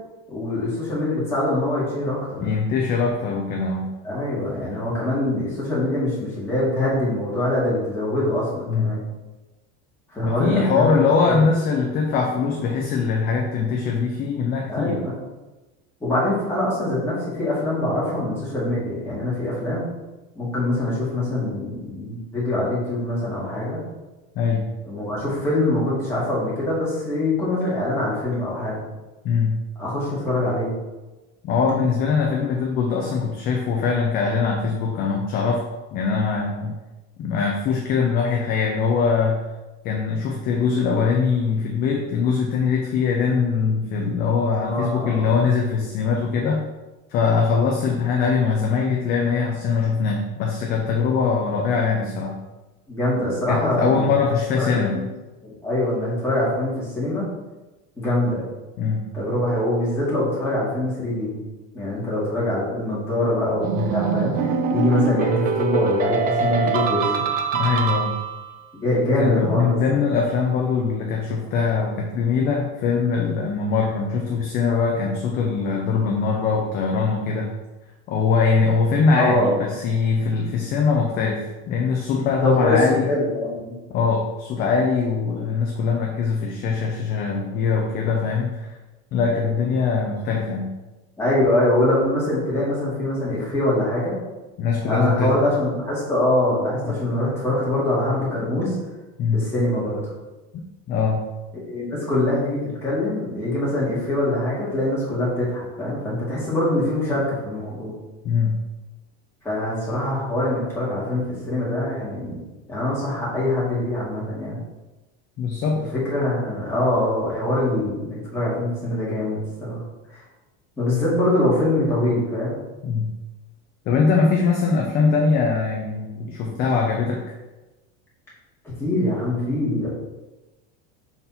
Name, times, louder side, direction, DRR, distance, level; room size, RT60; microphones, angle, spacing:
voice 1, 0.3-2.4 4.0-9.0 10.1-10.9 11.2-11.5 14.7-15.1 16.0-19.9 20.4-23.8 24.8-28.8 29.8-30.7 44.6-45.4 52.9-54.1 54.7-55.0 55.4-57.2 58.0-58.4 59.1-61.4 61.7-63.6 63.9-67.2 68.7-69.7 79.2-79.6 82.4-82.8 83.1-83.8 89.3-89.4 91.2-94.2 94.8-98.7 99.3-100.1 101.5-107.9 109.4-112.4 112.7-114.6 115.8-119.8 120.1-120.2 120.8-122.6 128.8-129.9, left 1 dB, 5° left, -8 dB, 2.0 m, -23 dB
voice 2, 2.4-3.9 8.7-9.0 10.2-15.0 24.4-24.7 29.2-29.6 31.4-35.6 35.9-36.8 37.2-39.4 39.8-46.6 47.1-52.4 53.5-55.0 58.8-59.1 63.7-63.9 67.5-68.2 69.1-77.6 78.1-83.1 83.9-88.7 89.1-90.7 94.6-95.4 96.9-97.0 99.2-99.5 100.5-101.2 108.2-108.6 115.4-115.8 122.8-123.1 123.9-127.2, left 5 dB, 30° left, 1 dB, 0.5 m, -22 dB
sound 1, 63.6-68.5, right 5 dB, 25° right, 0.4 m, -23 dB
4.2 x 3.9 x 5.6 m, 1.1 s
cardioid pair, 175°, 33 cm